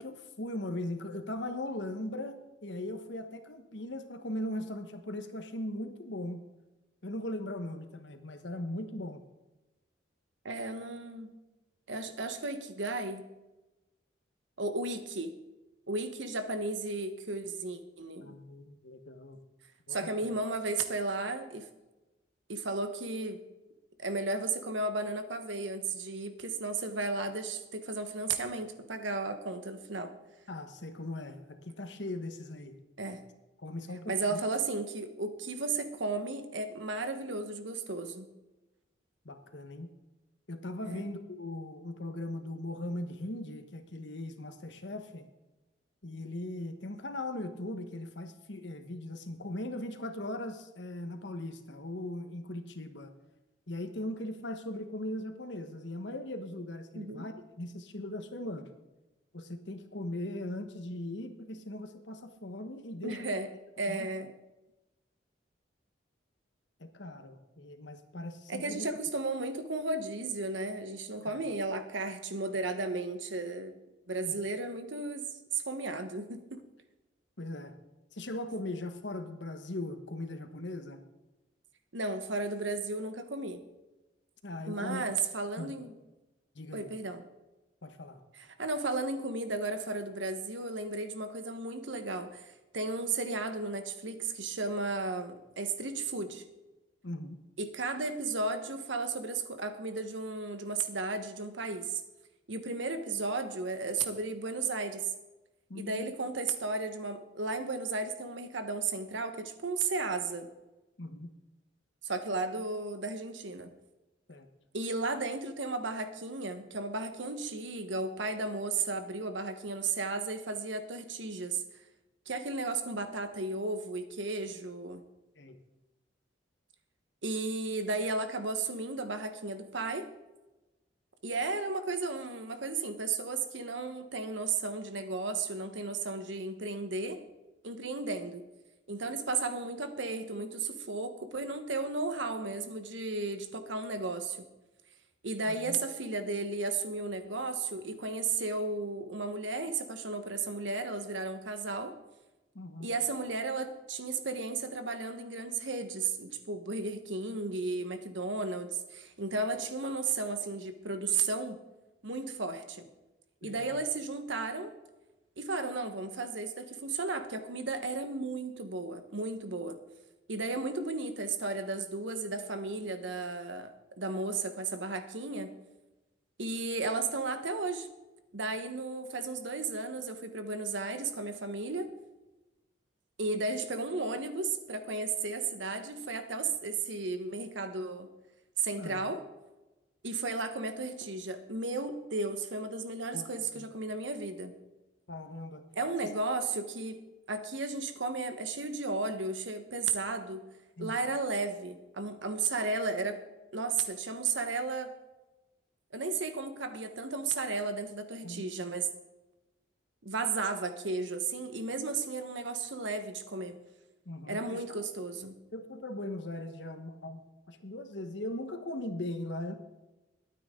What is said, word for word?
Eu fui uma vez em Campinas, eu tava em Olambra, e aí eu fui até Campinas para comer num restaurante japonês que eu achei muito bom. Eu não vou lembrar o nome também, mas era muito bom. É, eu não. Eu acho, eu acho que é o Ikigai. Ou o Iki. O Iki Japanese Ah, Cuisine. legal. Vou Só que a minha irmã anotar. uma vez foi lá e, e falou que é melhor você comer uma banana com aveia antes de ir, porque senão você vai lá deixa, tem que fazer um financiamento para pagar a conta no final. Ah, sei como é. Aqui tá cheio desses aí. Come só um Mas ela pouquinho. falou assim que o que você come é maravilhoso de gostoso. Bacana, hein? Eu tava vendo o- um programa do Mohamed Hindi, que é aquele ex-MasterChef, e ele tem um canal no YouTube que ele faz fi- eh, vídeos assim, comendo vinte e quatro horas eh, na Paulista ou em Curitiba. E aí tem um que ele faz sobre comidas japonesas. E a maioria dos lugares que ele vai, é Uhum. nesse estilo da sua irmã. Você tem que comer antes de ir, porque senão você passa fome e deixa de É, comer. é, É caro, e- mas parece é ser que a gente bem. acostumou muito com rodízio, né? A gente não come à la carte moderadamente. Brasileiro é muito esfomeado. Pois é. Você chegou a comer já fora do Brasil comida japonesa? Não, fora do Brasil nunca comi. Ah, eu comi. Mas falando Ah, em. diga Oi, aí, perdão. pode falar. Ah, não, falando em comida agora fora do Brasil, eu lembrei de uma coisa muito legal. Tem um seriado no Netflix que chama é Street Food. Uhum. E cada episódio fala sobre as co- a comida de, um, de uma cidade, de um país. E o primeiro episódio é é sobre Buenos Aires. E daí ele Uhum. conta a história de uma. Lá em Buenos Aires tem um mercadão central que é tipo um Ceasa, Uhum. só que lá do, da Argentina. Certo. E lá dentro tem uma barraquinha, que é uma barraquinha antiga. O pai da moça abriu a barraquinha no Ceasa e fazia tortillas, que é aquele negócio com batata e ovo e queijo. É. E daí ela acabou assumindo a barraquinha do pai. E é uma coisa, um- uma coisa assim, pessoas que não têm noção de negócio, não têm noção de empreender, empreendendo. Então eles passavam muito aperto, muito sufoco, por não ter o know-how mesmo de, de tocar um negócio. E daí essa Aham. filha dele assumiu o negócio e conheceu uma mulher e se apaixonou por essa mulher, elas viraram um casal. E essa Uhum. mulher, ela tinha experiência trabalhando em grandes redes, tipo Burger King, McDonald's. Então ela tinha uma noção assim de produção muito forte. E daí elas Legal. se juntaram e falaram, não, vamos fazer isso daqui funcionar, porque a comida era muito boa, muito boa. E daí é muito bonita a história das duas e da família da, da moça com essa barraquinha. E elas estão lá até hoje. Daí, no, faz uns dois anos, eu fui para Buenos Aires com a minha família. E daí a gente pegou um ônibus para conhecer a cidade, foi até os- esse mercado Ah, central e foi lá comer a tortilha. Meu Deus, foi uma das melhores coisas que eu já comi na minha vida. caramba. É um Você- negócio que aqui a gente come, é, é cheio de óleo, cheio pesado. Lá era leve. A, mu- a mussarela era. Nossa, tinha mussarela. Eu nem sei como cabia tanta mussarela dentro da tortilha, mas vazava queijo assim, e mesmo assim era um negócio leve de comer. Era Uhum. Eu muito gostoso. eu fui para Buenos Aires já, um- um- acho que duas vezes, e eu nunca comi bem lá.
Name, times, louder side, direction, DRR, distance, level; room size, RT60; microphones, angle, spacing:
voice 1, 0.0-6.4 7.0-9.2 18.2-19.4 19.9-20.1 30.5-32.8 33.6-34.4 39.2-39.9 40.5-45.2 46.0-53.1 53.7-58.7 59.3-63.3 63.9-64.1 66.8-68.9 71.2-71.4 74.2-74.4 77.4-77.7 78.1-81.0 84.4-85.0 85.6-85.7 86.5-86.9 87.8-88.2 97.0-97.4 105.7-106.1 111.0-111.3 114.3-114.5 125.4-125.6 145.4-145.8 152.5-152.9 163.4-163.8 188.8-189.0 193.1-193.2 193.5-193.6 195.1-195.6 200.8-201.0 208.2-208.5 214.0-214.6 215.5-217.2 217.5-219.5, left 1 dB, 70° left, 8 dB, 1.3 m, -39 dB
voice 2, 10.4-11.3 11.9-13.3 14.6-15.3 15.9-18.3 19.9-21.7 22.5-23.4 24.0-30.1 33.0-33.2 34.1-38.3 40.8-41.1 56.9-57.2 63.0-63.5 63.8-64.3 68.5-73.7 74.1-75.2 75.5-76.6 81.9-83.6 84.7-85.9 86.7-87.2 88.3-96.4 97.6-102.0 102.5-105.1 105.7-110.5 112.0-113.7 114.7-121.6 122.3-125.0 127.2-130.1 131.2-137.2 137.6-138.4 138.9-144.5 145.2-151.9 152.8-161.6 162.0-162.9 163.4-164.7 165.4-169.8 170.3-175.5 176.4-177.9 178.3-181.9 183.2-188.1 188.6-189.2 190.0-194.5 195.7-197.0 197.3-200.4 200.8-203.2 203.5-204.9 205.9-208.9 210.0-213.6 214.3-215.3, right 3 dB, 80° right, 8 dB, 1.3 m, -34 dB
21.5 x 9.2 x 3.8 m, 1.1 s
head